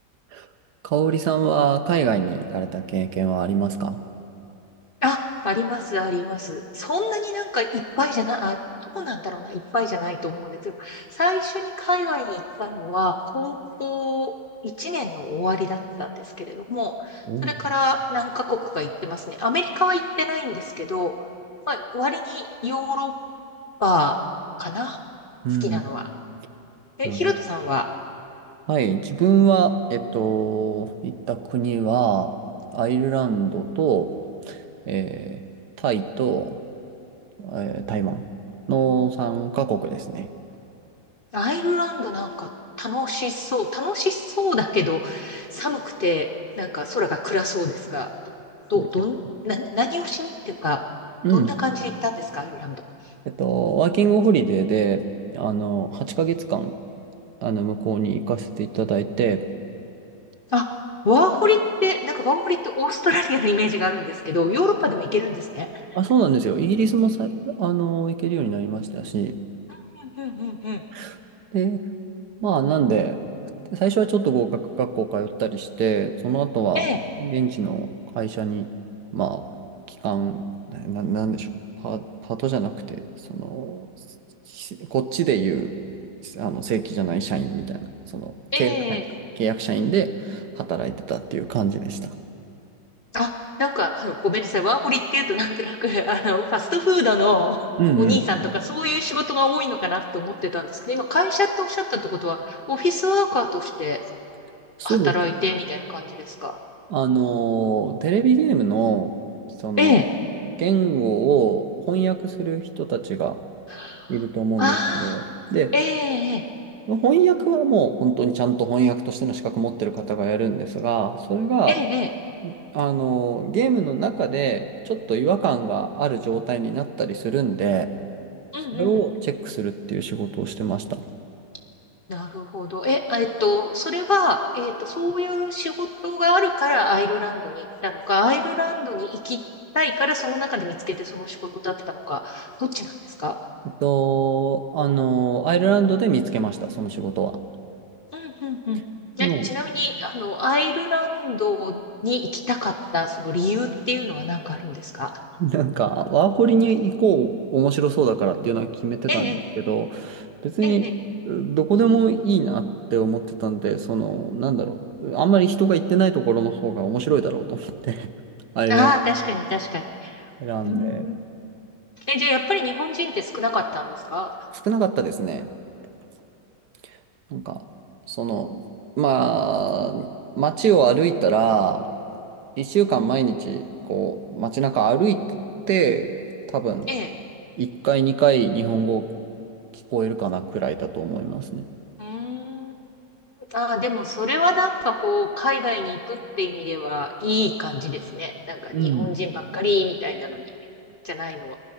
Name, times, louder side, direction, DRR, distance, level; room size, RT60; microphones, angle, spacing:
voice 1, 0.8-4.0 17.3-17.5 25.4-25.8 27.0-27.2 28.7-32.3 32.7-34.1 34.5-35.4 35.8-36.5 37.4-38.2 38.7-40.3 48.8-48.9 51.2-51.5 53.3-55.0 55.3-56.7 57.4-59.4 65.9-69.4 70.9-71.2 71.5-71.8 72.4-73.2 73.7-76.9 77.2-77.9 78.1-78.7 79.1-79.4 80.0-80.4 80.7-81.5 81.8-83.0 83.3-83.9 84.5-85.9 86.2-88.3 88.6-89.0 89.4-92.1 97.8-98.2 104.8-105.1 106.9-109.1 109.6-110.0 110.6-113.4 114.1-115.2 115.5-115.7 116.9-121.8 122.4-127.9 128.7-131.0 143.8-147.4 149.2-149.5 155.4-160.9 161.2-168.1 168.5-168.9 170.4-171.1 174.6-175.5 177.3-177.6 178.1-178.6 179.0-180.1 180.4-181.9 182.6-183.6 183.9-185.2 185.7-186.1 186.5-186.9 187.6-189.1 189.9-191.7 198.7-199.2, right 7 dB, 75° right, 11 dB, 1.4 m, -23 dB
voice 2, 5.4-8.6 8.9-14.3 14.6-21.3 21.7-23.1 23.8-24.1 24.6-25.0 25.6-26.0 27.0-27.8 41.3-42.5 42.8-46.3 46.6-48.1 48.7-49.2 49.4-50.8 51.3-52.8 60.5-60.6 61.0-65.7 69.7-70.8 76.7-77.0 88.5-89.0 93.1-97.6 98.0-104.0 104.8-106.6 109.8-110.1 113.7-114.2 114.6-115.2 115.7-116.4 121.7-122.1 128.5-129.0 132.1-139.4 139.7-143.3 148.1-148.8 149.2-155.1 159.1-159.4 160.6-160.9 168.7-170.3 170.6-171.2 172.1-174.3 186.9-187.1 192.0-192.8 193.5-200.4 201.0-201.5, left 2 dB, 45° left, 5 dB, 0.7 m, -24 dB
28.5 x 19.0 x 5.6 m, 2.8 s
omnidirectional pair, 1.8 m